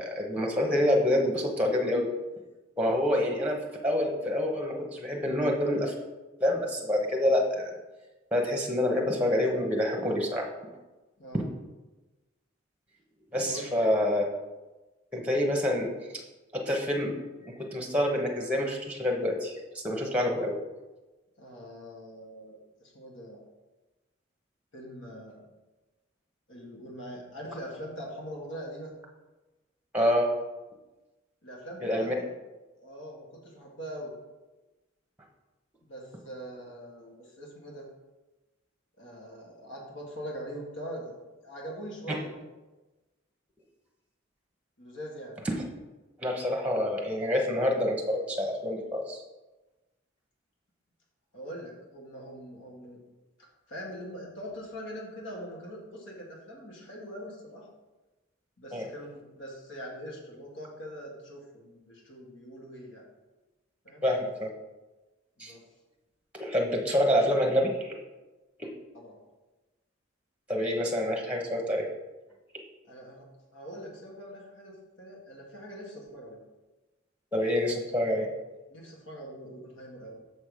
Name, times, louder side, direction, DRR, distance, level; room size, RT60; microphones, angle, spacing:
voice 1, 0.0-2.0 2.8-3.6 3.8-5.9 6.4-7.8 8.3-10.4 13.3-14.2 15.1-15.9 16.5-17.1 17.4-19.5 19.8-20.5 29.9-30.3 31.8-32.1 45.5-45.6 46.2-49.2 58.7-58.8 64.0-64.3 65.4-65.5 66.4-67.9 68.6-68.7 70.5-71.9 77.3-78.3, left 1 dB, 5° right, 1 dB, 1.0 m, -27 dB
voice 2, 21.4-23.4 24.7-25.4 26.5-28.9 31.4-32.1 32.8-34.2 35.9-37.9 39.0-41.2 41.4-42.5 44.8-45.4 51.3-53.0 53.4-57.7 58.6-63.0 63.8-64.0 65.4-65.6 68.9-69.2 72.9-76.4 78.7-80.2, equal, 70° left, -2 dB, 2.2 m, -42 dB
6.6 x 6.2 x 4.9 m, 1.1 s
head